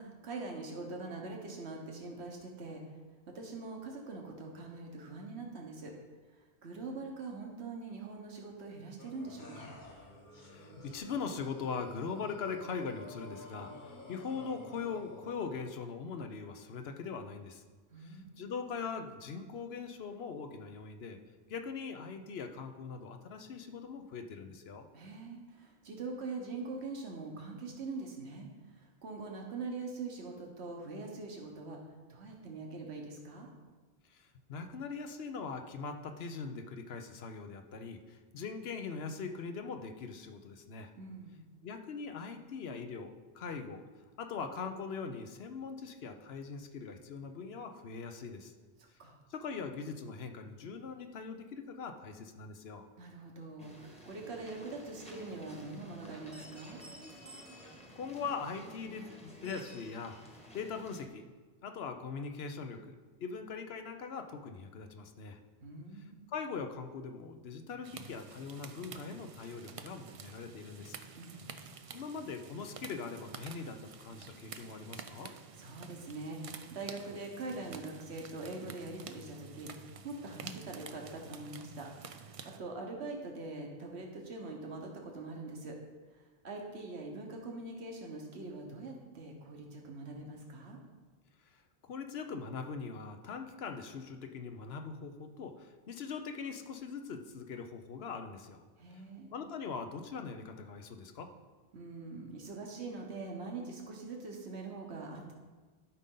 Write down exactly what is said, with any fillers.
海外に仕事が流れてしまうって心配してて、私も家族のことを考えると不安になったんです。グローバル化は本当に日本の仕事を減らしてるんでしょうね。一部の仕事はグローバル化で海外に移るんですが、日本の雇用、雇用減少の主な理由はそれだけではないんです。自動化や人口減少も大きな要因で、逆に アイティー や観光など新しい仕事も増えてるんですよ。へえ、自動化や人口減少も関係してるんですね。今後なくなりやすい仕事と増えやすい仕事はどうやって見分ければいいですか？なくなりやすいのは決まった手順で繰り返す作業であったり、人件費の安い国でもできる仕事ですね。うん、逆に アイティー や医療、介護、あとは観光のように専門知識や対人スキルが必要な分野は増えやすいです。そっか。社会や技術の変化に柔軟に対応できるかが大切なんですよ。なるほど。これから役立つスキルにはどんなものがありますか？今後は アイティー リテラシーやデータ分析、あとはコミュニケーション力、異文化理解なんかが特に役立ちますね。うん、介護や観光でもデジタル機器や多様な文化への対応力が求められているんです。今までこのスキルがあれば便利だったと感じた経験はありますか？そうですね。大学で海外の学生と英語でやり取りした時、もっと話せたらよかったと思いました。あと、アルバイトでタブレット注文に戸惑ったこともあるんです。アイティー や異文化コミュニケーションのスキルはどうやって効率よく学べますか？効率よく学ぶには短期間で集中的に学ぶ方法と日常的に少しずつ続ける方法があるんですよ。へあなたにはどちらのやり方が合いそうですか？うん、忙しいので毎日少しずつ進める方が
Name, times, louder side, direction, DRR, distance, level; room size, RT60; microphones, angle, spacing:
voice 1, 0.0-2.8 3.3-5.9 6.6-9.7 17.9-18.4 24.9-31.8 32.1-33.5 41.0-41.4 49.0-49.1 53.0-56.8 65.6-66.2 71.1-71.6 75.6-79.7 80.0-85.8 86.1-90.8 98.8-99.3 101.7-105.3, right 3 dB, 80° right, 1 dB, 1.5 m, -43 dB
sound 1, 9.0-15.6, left 1 dB, 45° left, 1.4 m, -51 dB
voice 2, 10.4-17.6 18.0-21.2 21.5-24.9 34.1-40.9 41.6-43.8 44.2-48.5 49.3-52.8 57.5-60.2 60.5-61.2 61.6-62.9 63.2-65.4 66.3-71.0 71.9-75.3 91.5-98.6 99.3-101.3, left 5 dB, 70° left, 7 dB, 1.0 m, -41 dB
sound 2, 53.6-61.1, equal, 5° left, 1.1 m, -52 dB
sound 3, 67.8-82.6, right 5 dB, 50° right, 0.4 m, -50 dB
12.5 x 5.3 x 3.8 m, 1.3 s
omnidirectional pair, 1.1 m